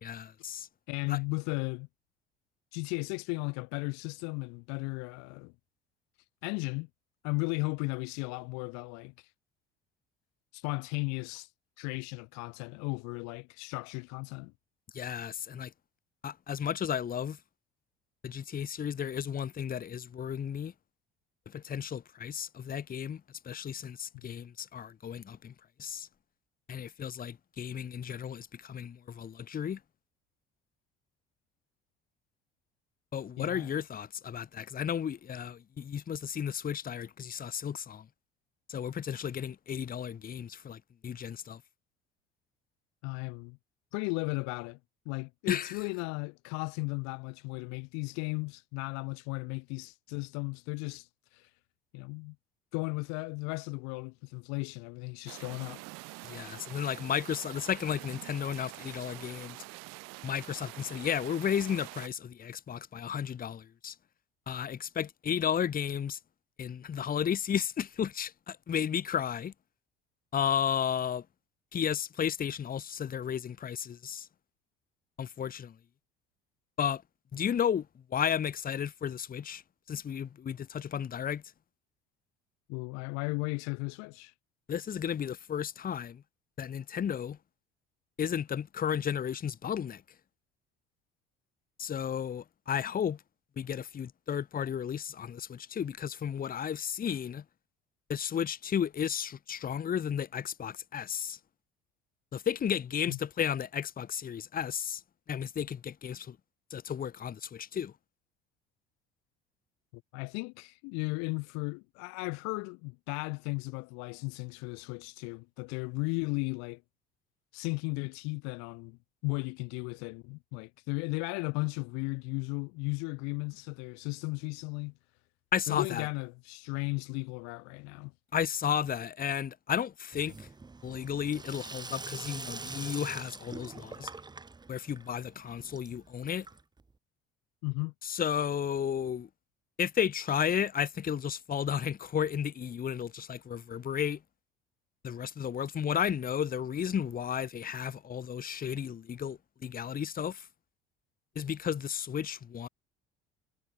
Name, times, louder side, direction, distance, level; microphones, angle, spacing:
voice 1, 0.0-0.7 1.1-1.2 14.9-15.7 16.2-17.4 18.2-20.7 21.5-25.5 25.8-26.1 26.7-29.8 33.1-38.1 38.7-41.6 45.5-45.7 56.2-59.6 60.2-63.9 64.5-66.2 66.6-69.5 70.3-71.2 71.7-74.3 75.2-75.8 76.8-77.0 77.3-77.9 78.1-79.6 79.9-81.4 84.7-86.2 86.6-87.4 88.2-90.0 91.8-93.2 93.6-97.4 98.1-101.4 102.3-105.0 105.3-106.4 106.7-107.9 125.5-126.1 128.3-130.5 130.8-134.1 134.7-136.5 138.0-139.3 139.8-144.2 145.0-150.5 151.4-152.7, left 8 dB, 30° left, 0.9 m, -33 dB
voice 2, 0.9-1.9 2.7-5.5 6.4-6.9 7.2-9.3 10.5-11.5 11.8-14.5 24.2-24.3 33.4-33.8 43.0-43.6 43.9-44.8 45.1-51.5 51.9-52.4 52.7-55.8 82.7-84.3 103.1-103.2 110.1-116.8 117.5-124.9 125.7-128.1 137.6-137.9, left 30 dB, 60° left, 0.7 m, -35 dB
sound 1, 55.3-62.1, right 25 dB, 60° right, 0.9 m, -46 dB
Sink (filling or washing), 130.1-136.9, right 3 dB, 15° right, 1.0 m, -44 dB
figure-of-eight pair, 60°, 31 cm